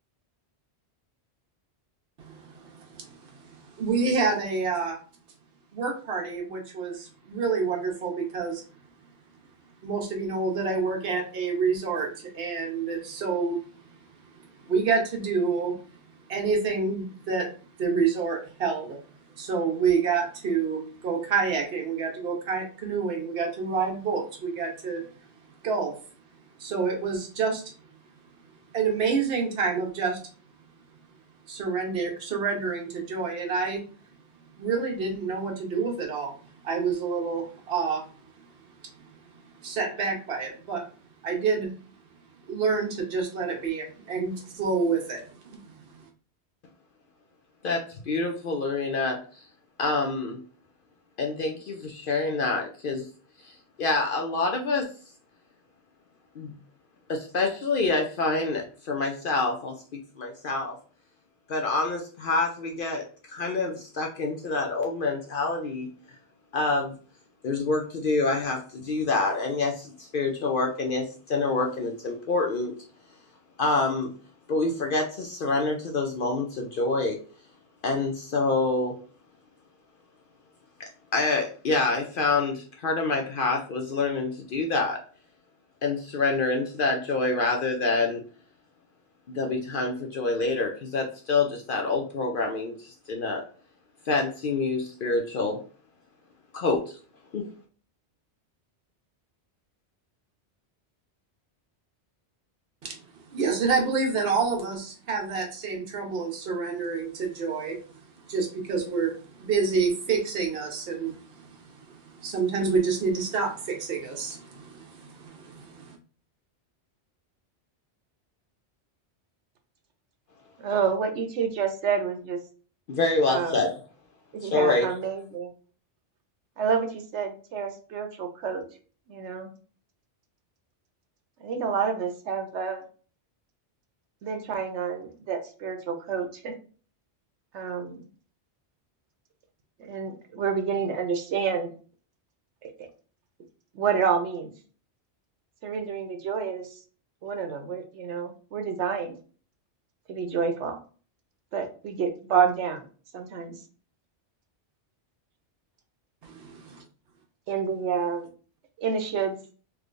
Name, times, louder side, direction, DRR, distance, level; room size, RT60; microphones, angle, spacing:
voice 1, 2.2-5.0 5.7-8.6 9.8-14.0 14.6-15.8 16.3-17.5 17.8-19.0 19.4-25.0 25.6-25.9 26.6-27.7 28.7-30.2 31.5-33.8 34.6-36.3 36.6-38.0 38.8-38.9 39.6-40.9 41.2-41.7 42.5-46.0 102.8-103.0 103.3-115.9 156.2-156.8, right 5 dB, 60° right, 0 dB, 1.1 m, -28 dB
voice 2, 47.6-49.5 49.8-50.4 51.2-53.1 53.4-54.9 56.4-56.5 57.1-60.8 61.5-65.9 66.5-66.9 67.4-72.7 73.6-74.1 74.5-77.2 77.8-79.0 80.8-85.0 85.8-88.2 89.3-93.4 94.1-95.6 96.5-96.9 97.3-97.5 122.9-123.7 124.4-124.9, left 3 dB, 60° left, 2 dB, 0.7 m, -27 dB
voice 3, 120.6-122.4 123.3-123.6 124.3-125.5 126.6-128.6 129.1-129.5 131.4-132.8 134.2-136.5 137.5-138.0 139.8-141.7 142.6-142.7 143.7-144.5 145.6-146.7 147.2-149.2 150.1-150.8 151.5-152.9 153.1-153.5 157.5-158.3 158.8-159.4, right 6 dB, 85° right, 6 dB, 1.0 m, -28 dB
3.3 x 3.1 x 2.5 m, 0.39 s
omnidirectional pair, 1.2 m